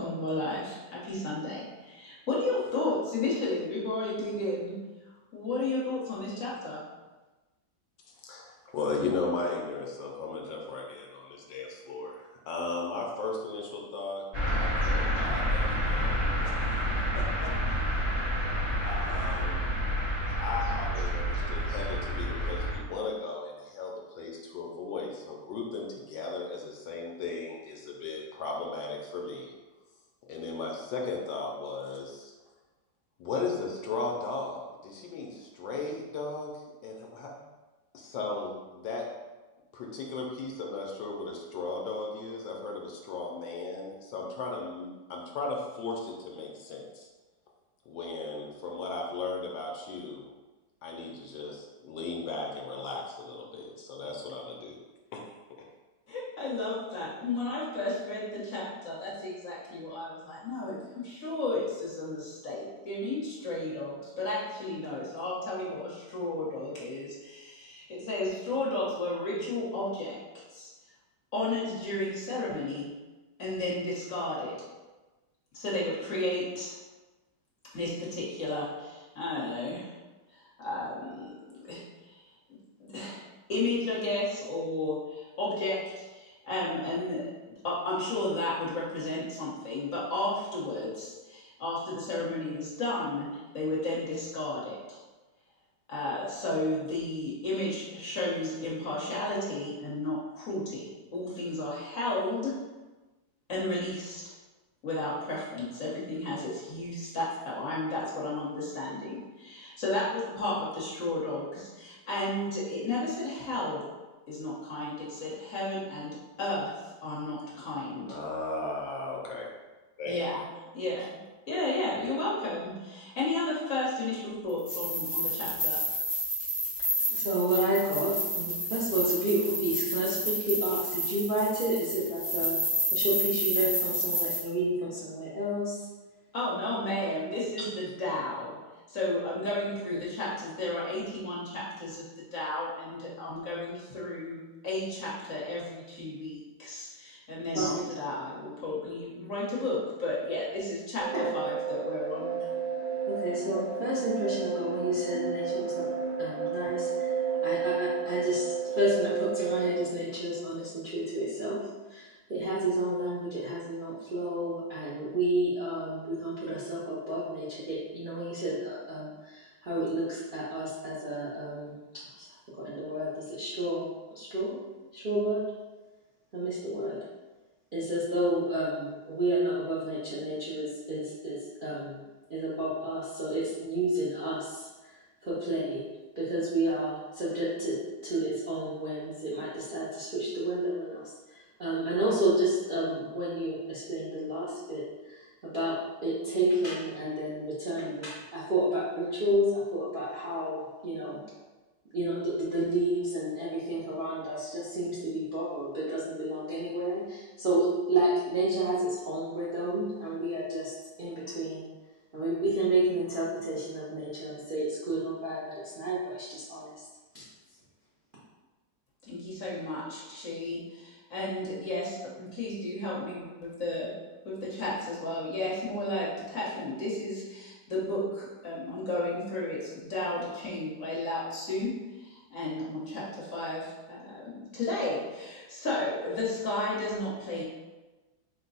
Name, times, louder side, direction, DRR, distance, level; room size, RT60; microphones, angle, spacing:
voice 1, 0.0-4.8 5.3-6.8 56.1-70.2 70.5-70.7 71.3-72.9 73.4-74.5 75.5-76.7 77.7-79.9 80.6-81.3 81.7-81.8 82.8-83.2 83.5-85.8 86.1-87.3 87.6-93.3 93.5-95.0 95.9-100.9 101.1-102.5 103.5-104.2 104.8-113.8 114.3-116.7 117.0-118.1 120.0-120.4 120.7-121.1 121.5-125.8 136.3-138.6 138.9-142.0 142.3-151.1 151.3-152.4 219.0-223.9 224.2-231.7 232.3-237.4, left 2 dB, 45° left, -6 dB, 1.4 m, -33 dB
voice 2, 8.2-16.5 17.1-17.5 18.8-19.7 20.4-29.5 30.3-32.3 33.2-37.5 37.9-39.1 39.7-47.1 47.8-50.3 50.8-54.8 55.1-55.2 118.1-119.5 120.0-120.2, left 3 dB, 75° left, 0 dB, 1.3 m, -36 dB
sound 1, 14.3-22.8, equal, 25° right, 0.8 m, -29 dB
sound 2, 124.6-134.4, equal, 25° left, 0.7 m, -30 dB
voice 3, 127.1-132.6 132.9-135.8 147.5-147.7 151.1-151.2 153.1-155.9 156.2-161.6 161.9-171.8 172.2-172.3 172.6-173.9 174.1-174.6 174.9-175.4 176.3-177.0 177.7-182.0 182.3-185.0 185.2-185.8 186.2-187.8 188.0-191.0 191.3-195.7 196.0-200.6 200.8-201.2 201.9-210.7 211.0-211.7 212.1-216.7 217.1-217.2, right 1 dB, 60° right, -7 dB, 0.5 m, -31 dB
sound 3, 151.0-159.9, right 6 dB, 85° right, 2.4 m, -32 dB
4.7 x 2.2 x 4.0 m, 1.2 s
omnidirectional pair, 2.2 m